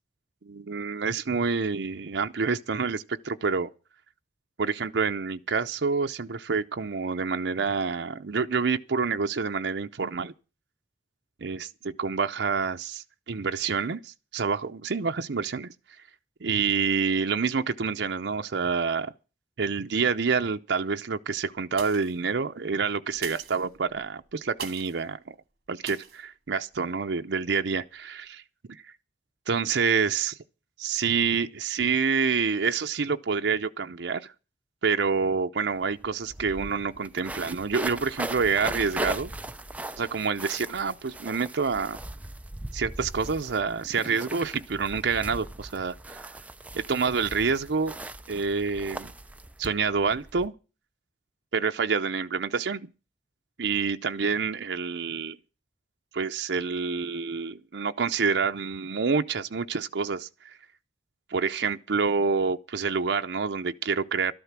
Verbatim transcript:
Mm, es muy amplio esto, ¿no? El espectro, pero por ejemplo, en mi caso siempre fue como de manera, yo, yo vi puro negocio de manera informal, este, con bajas inversiones, o sea, bajo, sí, bajas inversiones. Y lo mismo que tú mencionas, ¿no? O sea, el día a día, l- tal vez lo que se juntaba de dinero era lo que se gastaba para, pues, la comida o cualquier gasto, ¿no? de- del día a día. Entonces, sí, sí, eso sí lo podría yo cambiar, pero bueno, hay cosas que uno no contempla, ¿no? Yo, yo, por ejemplo, he arriesgado, o sea, como el decir, ah, pues me meto a ciertas cosas, o sea, sí arriesgo, y- pero nunca he ganado, o sea, he tomado el riesgo, he soñado alto, pero he fallado en la implementación. Y también el, pues el no considerar muchas, muchas cosas. Por ejemplo, pues el lugar, ¿no? Donde quiero crear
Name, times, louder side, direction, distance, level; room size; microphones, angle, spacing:
voice 1, 0.4-3.7 4.6-10.3 11.4-15.7 16.4-19.1 19.6-25.4 25.7-28.4 29.5-30.4 30.8-34.3 34.8-39.3 40.0-42.0 42.7-46.2 46.7-47.9 48.3-49.1 49.6-50.5 51.5-52.8 53.6-55.4 56.1-60.6 61.3-64.3, right 5 dB, 75° right, 0.6 m, -27 dB
sound 1, 21.7-22.3 23.1-25.0 25.8-26.2 26.7-26.8, right 7 dB, 60° right, 2.3 m, -42 dB
sound 2, 35.7-35.8 36.0-50.5, right 1 dB, 10° right, 0.6 m, -38 dB
13.0 x 11.5 x 6.0 m
head